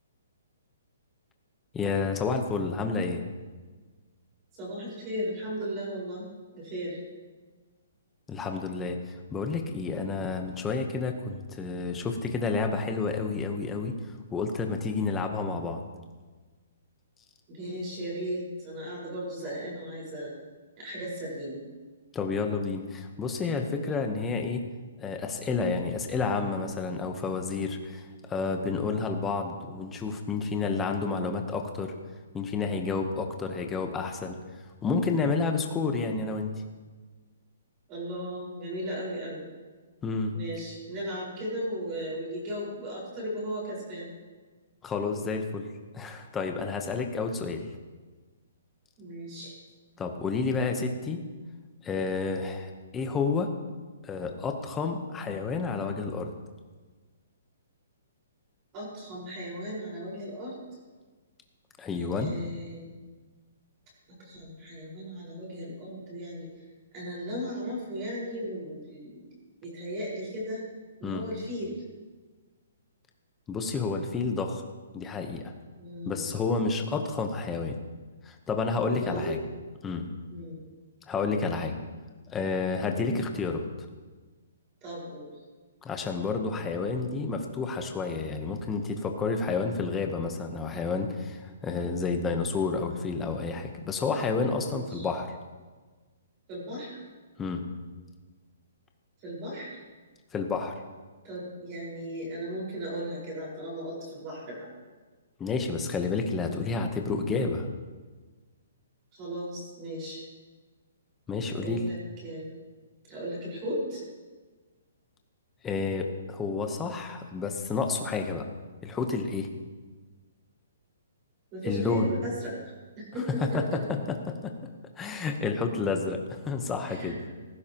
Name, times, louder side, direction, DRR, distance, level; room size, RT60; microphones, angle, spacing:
voice 1, 1.7-3.2 8.3-13.9 14.3-15.8 22.1-24.6 25.0-31.9 32.3-34.4 34.8-36.5 40.0-40.3 44.8-45.7 45.9-47.6 50.0-51.2 51.8-53.5 54.0-56.3 61.8-62.3 71.0-71.2 73.5-74.6 74.9-75.4 76.1-77.8 78.2-79.4 79.8-80.1 81.1-81.7 82.3-83.6 85.8-95.3 97.4-97.6 100.3-100.7 105.4-107.7 111.3-111.8 115.6-118.5 118.8-119.5 121.7-122.1 123.5-123.6 124.3-124.5 125.0-127.2, left 4 dB, 10° left, 4 dB, 0.9 m, -30 dB
voice 2, 4.6-6.3 6.5-7.0 17.5-20.3 20.8-21.6 23.8-24.1 37.9-39.4 40.3-44.1 49.0-49.5 58.7-60.6 61.9-62.9 64.1-66.5 66.9-69.2 69.6-70.6 71.0-71.8 75.8-76.3 78.8-79.4 80.3-80.7 82.9-83.2 84.8-85.3 94.5-95.1 96.5-97.0 99.2-99.8 101.2-104.7 109.1-110.2 111.5-112.0 112.2-112.5 113.1-114.0 121.5-122.5 123.0-123.8 126.8-127.3, equal, 20° right, -5 dB, 4.6 m, -36 dB
17.5 x 15.5 x 2.9 m, 1.4 s
hypercardioid pair, 175°, 0 cm